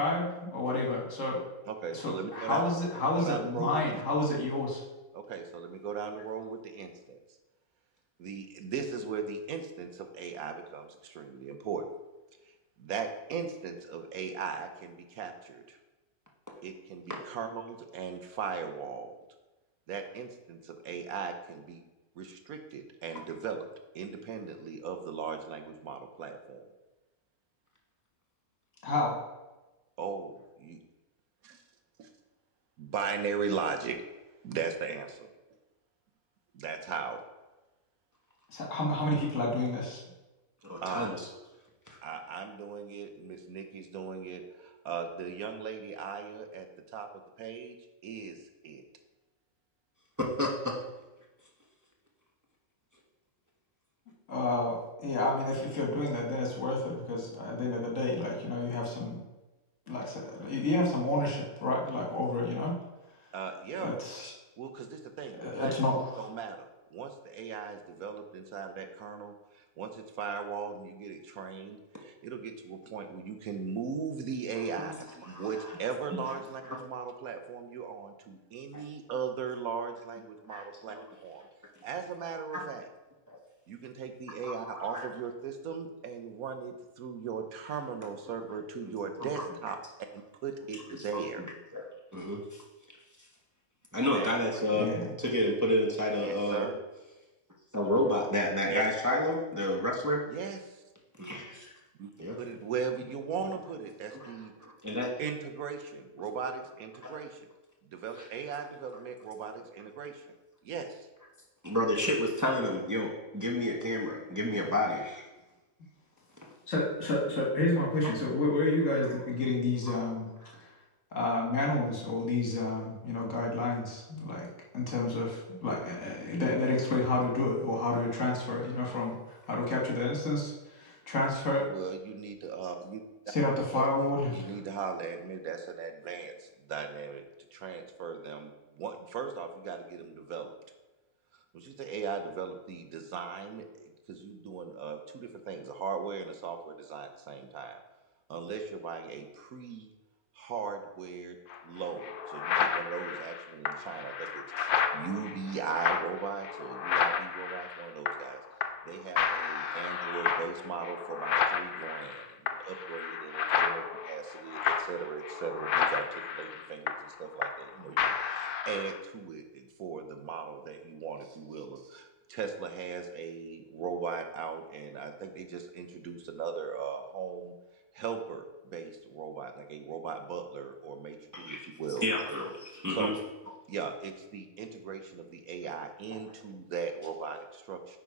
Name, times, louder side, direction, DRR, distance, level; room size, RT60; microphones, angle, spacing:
voice 1, 0.0-1.4 1.9-4.8 28.8-29.2 38.5-40.0 54.3-59.2 59.9-62.8 63.8-64.3 65.4-66.1 94.8-95.1 116.7-120.3 120.6-120.7 121.1-124.5 124.7-131.7 133.3-134.5, left 2 dB, 60° left, -2 dB, 1.7 m, -30 dB
voice 2, 1.7-2.7 3.2-3.8 5.1-7.2 8.2-11.9 12.8-15.8 16.6-19.2 19.9-21.8 22.2-23.7 23.9-26.7 30.0-30.8 31.4-31.6 32.0-32.1 32.8-34.0 34.4-35.3 36.5-37.2 40.8-41.2 42.0-46.7 46.9-47.1 47.4-47.7 48.0-48.4 48.6-48.8 63.3-63.9 64.6-81.0 81.2-81.4 81.8-82.9 83.7-89.8 90.1-91.5 94.1-94.6 96.2-96.8 98.7-99.2 100.3-100.8 102.0-102.1 102.4-104.5 105.2-107.5 107.9-110.2 110.6-111.1 131.6-133.0 133.7-137.2 137.5-140.5 141.5-147.8 148.3-149.9 150.4-151.4 151.6-158.4 158.8-162.3 162.6-177.5 177.9-182.1 182.9-183.2 183.7-188.0, right 6 dB, 75° right, 6 dB, 1.2 m, -38 dB
voice 3, 40.6-41.3 41.9-42.0 50.2-50.8 74.8-74.9 75.3-75.5 76.1-76.2 78.7-78.8 80.5-81.0 82.5-82.7 83.3-83.4 84.6-85.0 88.8-89.3 91.1-91.2 91.7-91.8 92.1-92.6 93.9-94.9 95.2-96.7 97.7-100.2 101.2-101.7 102.2-102.4 104.1-104.3 104.8-105.1 107.0-107.2 111.6-115.2 181.3-181.6 182.0-183.1, left 1 dB, 15° right, -2 dB, 0.8 m, -30 dB
sound 1, 151.5-151.6 152.0-158.3 158.6-158.9 159.2-167.7 168.0-169.0, left 7 dB, 85° left, 1.1 m, -32 dB
9.3 x 3.6 x 4.7 m, 1.1 s
omnidirectional pair, 1.5 m